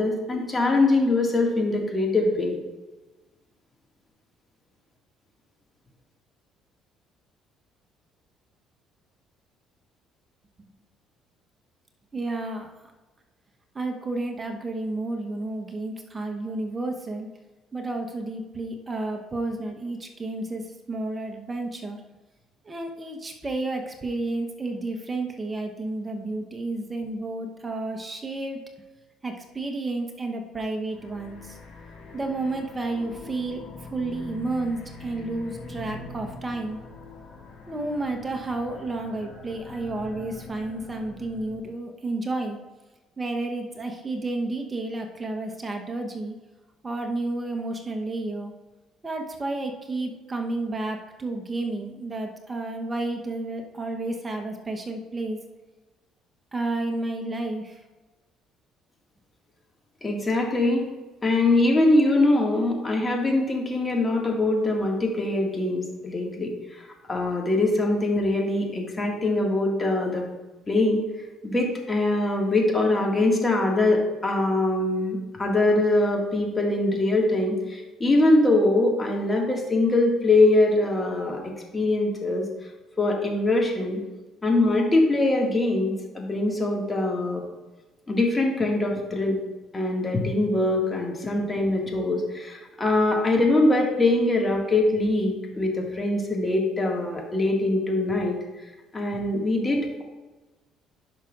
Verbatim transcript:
and challenging yourself in the creative way. Yeah, I couldn't agree more. You know, games are universal but also deeply uh, personal. Each game is a small adventure and each player experience it differently. I think the beauty is in both a shared experience and the private ones. The moment where you feel fully immersed and lose track of time. No matter how long I play, I always find something new to enjoy. Whether it's a hidden detail, a clever strategy, or new emotional layer. That's why I keep coming back to gaming. That's uh, why it will always have a special place uh, in my life. Exactly. And even you know, I have been thinking a lot about the multiplayer games lately. Uh, there is something really exciting about uh, the playing with uh, with or against the other um, other uh, people in real time. Even though I love a single player uh, experiences for immersion, and multiplayer games brings out the different kind of thrill and uh, teamwork and sometimes a chores. Uh, I remember playing a Rocket League with the friends late uh, late into night, and we did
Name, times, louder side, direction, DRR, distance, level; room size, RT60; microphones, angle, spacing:
voice 1, 0.0-2.6 60.0-60.9 61.2-70.3 70.7-71.0 71.4-82.5 83.0-84.0 84.4-87.4 88.1-89.4 89.7-98.4 98.9-100.0, left 2 dB, 25° left, 0 dB, 2.0 m, -23 dB
voice 2, 12.1-12.7 13.7-17.3 17.7-22.0 22.7-28.6 29.2-31.6 32.1-33.6 33.9-36.8 37.7-42.6 43.2-46.3 46.8-48.5 49.0-55.4 56.5-57.8, right 2 dB, 25° right, 3 dB, 1.1 m, -31 dB
sound 1, 30.9-41.7, left 3 dB, 70° left, 2.0 m, -43 dB
11.0 x 5.9 x 2.5 m, 1.2 s
supercardioid pair, 65°, 0 cm